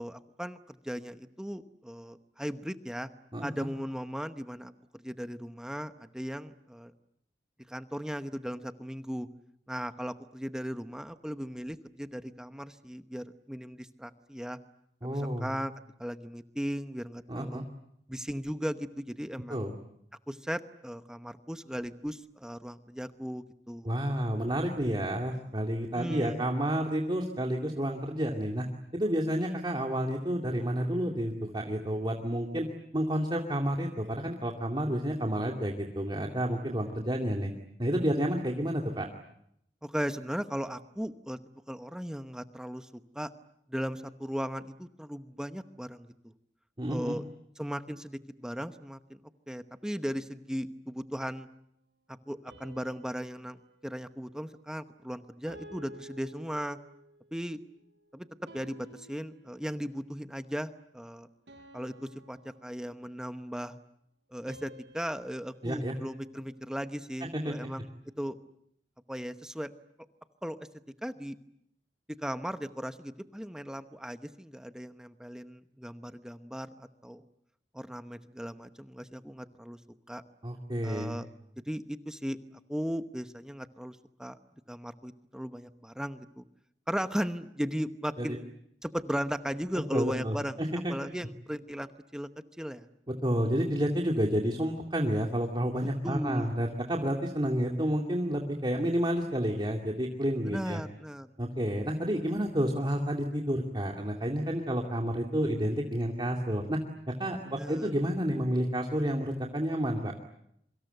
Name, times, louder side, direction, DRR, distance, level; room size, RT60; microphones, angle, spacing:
voice 1, 0.0-3.1 3.4-4.7 5.0-6.9 7.7-9.3 9.7-14.6 15.0-15.7 16.0-17.6 18.1-19.7 20.3-23.9 25.9-26.4 39.8-41.4 41.7-43.3 43.7-46.1 46.9-47.2 47.6-49.0 49.5-51.5 52.3-53.6 53.8-56.8 57.3-57.6 58.1-58.3 58.5-61.3 61.7-63.8 64.3-67.9 68.2-68.4 69.1-69.7 70.4-70.6 71.0-71.4 72.2-77.2 77.7-79.8 80.1-80.2 80.8-81.3 81.7-82.4 82.7-84.4 84.7-86.4 86.9-88.5 88.8-90.6 90.9-92.3 92.6-92.9 95.8-96.5 100.5-101.3 107.5-107.9, equal, 5° right, 9 dB, 1.0 m, -37 dB
voice 2, 15.0-15.5 17.3-17.6 19.5-19.7 23.8-28.7 28.9-32.7 32.9-37.5 37.8-39.1 46.8-47.2 65.6-65.9 67.2-67.5 80.4-81.2 88.2-88.4 89.9-90.9 93.1-100.8 101.4-106.8 107.1-110.1, equal, 25° right, 1 dB, 2.4 m, -30 dB
sound 1, 52.5-55.0 55.5-57.2 58.5-60.0 61.5-63.3 64.5-66.8, right 1 dB, 75° right, 7.4 m, -54 dB
27.0 x 24.5 x 8.0 m, 0.74 s
head